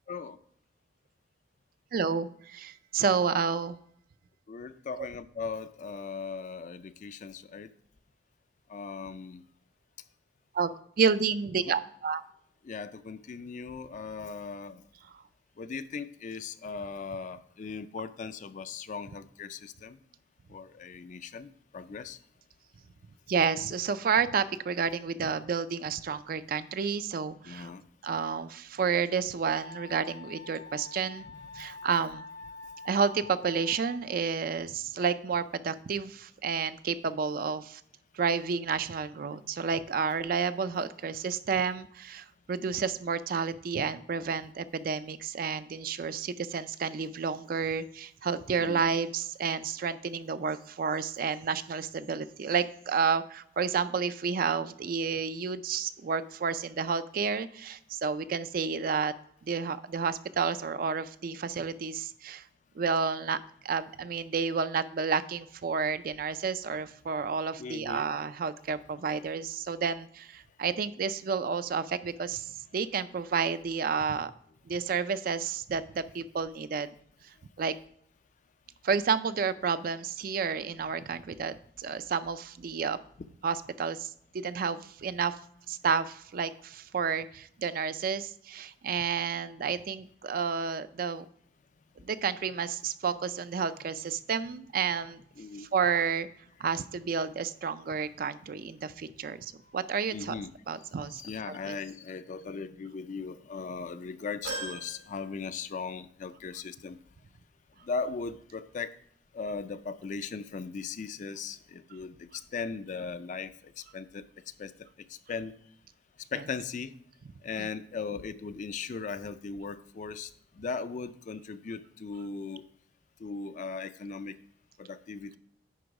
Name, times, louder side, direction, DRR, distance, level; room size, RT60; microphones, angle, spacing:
voice 1, 1.9-3.8 10.5-12.2 15.1-15.2 23.3-27.7 28.0-31.3 31.5-32.2 32.8-37.8 38.1-59.1 59.5-62.4 62.8-63.4 63.6-74.3 74.7-76.9 77.6-77.7 78.8-83.0 83.4-84.1 84.3-85.4 85.7-91.3 92.0-95.2 95.6-96.3 96.6-100.3 100.7-101.2 101.5-101.7 117.6-117.7, right 6 dB, 55° right, 13 dB, 0.4 m, -30 dB
voice 2, 4.5-7.7 8.7-9.4 11.6-11.8 12.6-14.8 15.6-20.0 20.5-22.2 27.4-27.8 31.5-31.7 48.6-48.8 67.6-68.1 95.4-95.7 100.1-100.5 101.2-107.0 107.8-108.9 109.3-113.5 113.9-114.2 114.6-114.7 115.1-115.5 116.3-116.9 117.4-120.3 120.6-122.6 123.2-124.3 124.8-125.4, left 5 dB, 45° left, 13 dB, 0.4 m, -38 dB
Wind instrument woodwind instrument, 29.5-34.4, left 3 dB, 70° left, 1.2 m, -46 dB
sound 1, 104.4-106.1 106.5-106.6 107.8-107.9, right 2 dB, 85° right, 2.7 m, -41 dB
10.5 x 3.9 x 4.6 m, 0.68 s
head